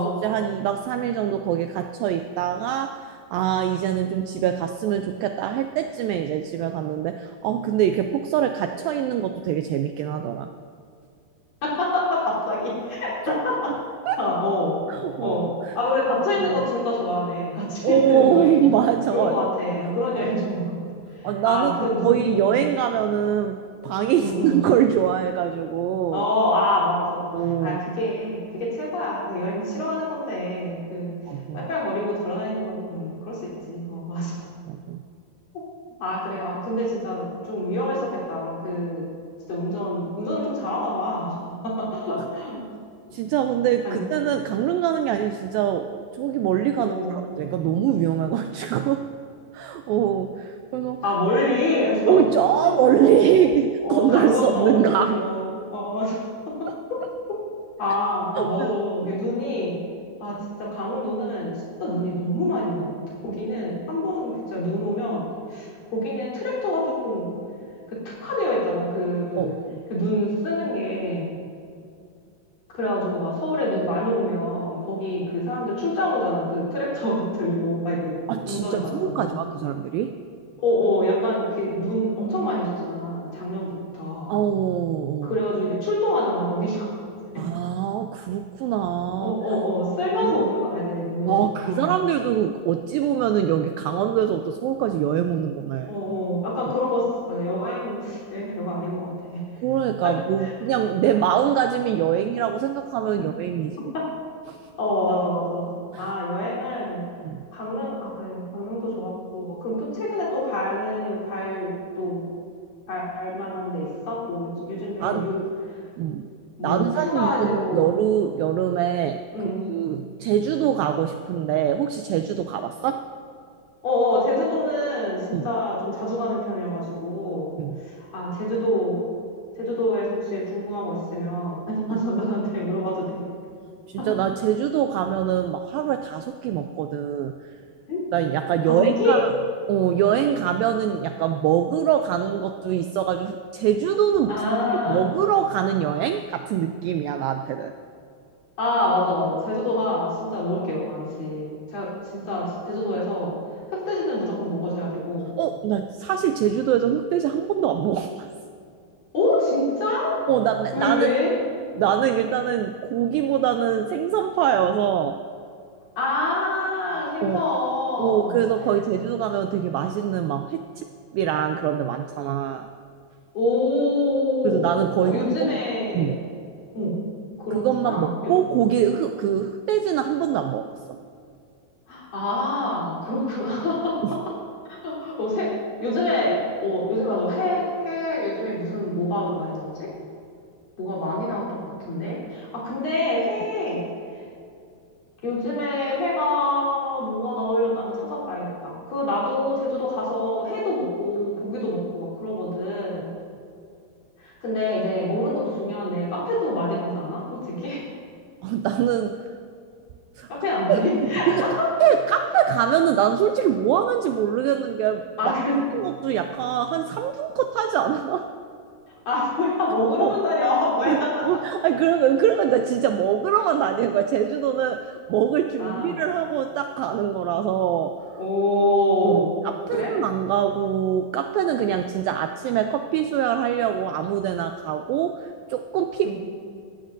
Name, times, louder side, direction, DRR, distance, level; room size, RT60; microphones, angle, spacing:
voice 1, 0.2-10.5 14.1-14.2 14.9-15.8 16.4-16.7 17.8-19.5 20.1-20.3 21.2-23.6 23.8-26.3 27.3-27.8 31.3-31.7 34.7-35.0 43.1-49.0 49.5-51.0 52.1-55.2 56.7-56.8 58.4-58.8 69.4-69.8 78.3-80.2 84.3-85.3 87.4-89.4 90.2-90.4 91.3-95.9 99.6-103.9 104.5-104.6 105.9-106.1 107.2-107.4 115.0-115.3 116.0-116.3 116.6-119.2 119.7-123.0 125.3-125.5 127.6-127.8 133.9-137.3 138.1-139.3 139.7-144.4 144.9-147.7 155.4-158.3 160.3-161.1 161.8-165.2 167.2-167.4 168.0-170.9 171.1-172.7 174.4-175.6 175.9-176.2 177.5-180.7 184.0-184.1 208.4-209.2 210.2-210.3 210.7-215.0 215.7-218.3 220.0-220.2 220.9-228.0 229.0-236.1, right 10 dB, 85° right, 7 dB, 2.1 m, -23 dB
voice 2, 11.6-13.7 14.2-14.8 15.2-15.5 15.8-18.6 19.1-20.8 21.2-22.6 24.2-24.6 26.1-27.3 27.6-31.1 31.5-34.5 36.0-39.0 39.5-42.6 43.9-44.1 46.7-47.2 51.0-52.2 52.6-53.3 53.8-56.3 56.6-57.0 57.8-59.8 60.2-61.5 61.8-67.4 67.9-69.5 69.9-71.3 72.7-78.2 78.5-79.4 80.6-84.4 85.2-86.9 87.3-87.4 89.2-91.9 95.9-99.4 100.0-100.1 100.4-100.5 103.2-103.3 103.9-104.0 104.8-107.1 107.5-112.2 112.9-115.4 116.6-117.9 119.3-119.6 123.8-127.5 127.8-129.0 129.6-133.2 134.0-134.1 137.9-138.0 138.7-139.2 144.3-145.1 148.6-153.4 153.7-155.3 159.1-160.1 160.7-161.3 166.0-168.4 173.3-174.6 175.0-176.2 176.7-177.0 177.4-178.3 181.9-184.0 184.8-185.5 185.8-189.9 190.8-191.6 191.9-193.8 194.1-194.2 195.2-203.1 204.2-207.9 210.3-211.7 215.2-215.6 219.1-221.2 225.6-226.0 228.1-229.3 229.7-229.9 236.0-236.1, left 1 dB, 60° left, -7 dB, 5.3 m, -26 dB
16.5 x 15.0 x 2.6 m, 2.3 s
omnidirectional pair, 4.5 m